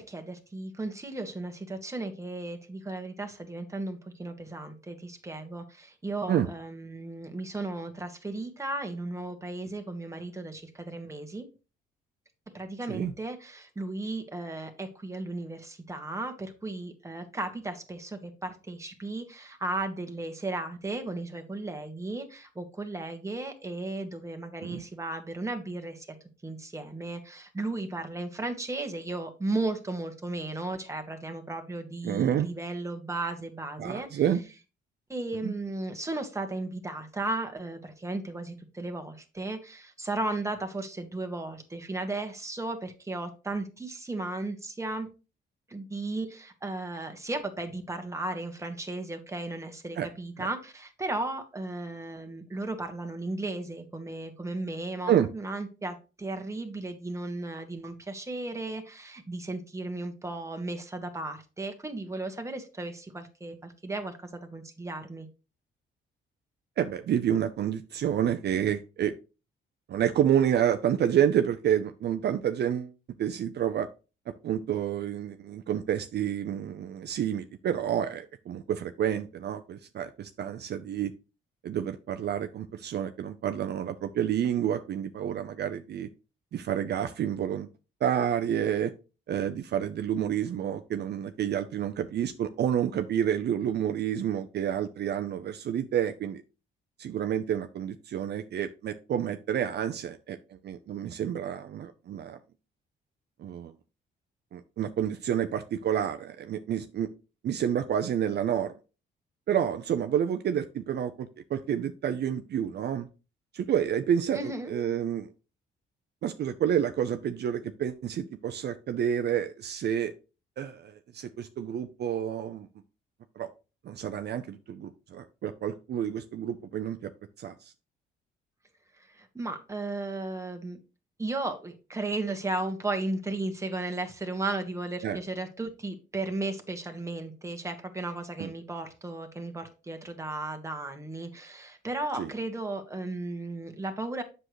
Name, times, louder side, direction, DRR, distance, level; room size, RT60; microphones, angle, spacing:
voice 1, 0.0-11.5 12.5-26.1 26.4-34.1 35.1-45.1 45.7-65.3 114.3-114.7 129.3-130.8 131.2-144.2, right 2 dB, 15° right, 5 dB, 1.5 m, -35 dB
voice 2, 32.0-32.5 33.8-34.4 35.4-35.5 49.9-50.1 50.4-50.5 55.1-55.3 66.8-69.1 69.9-72.9 73.2-73.9 74.4-81.1 81.6-86.1 86.5-87.7 88.0-88.9 89.3-96.4 97.0-102.4 103.4-103.7 104.5-107.1 107.4-108.7 109.5-113.1 113.5-115.3 116.2-120.1 120.6-122.7 123.4-123.5 123.8-127.1 127.4-127.7 135.0-135.2 138.4-138.5 142.1-142.3, right 9 dB, 60° right, 8 dB, 0.6 m, -29 dB
7.6 x 6.6 x 3.1 m, 0.31 s
cardioid pair, 90°, 20 cm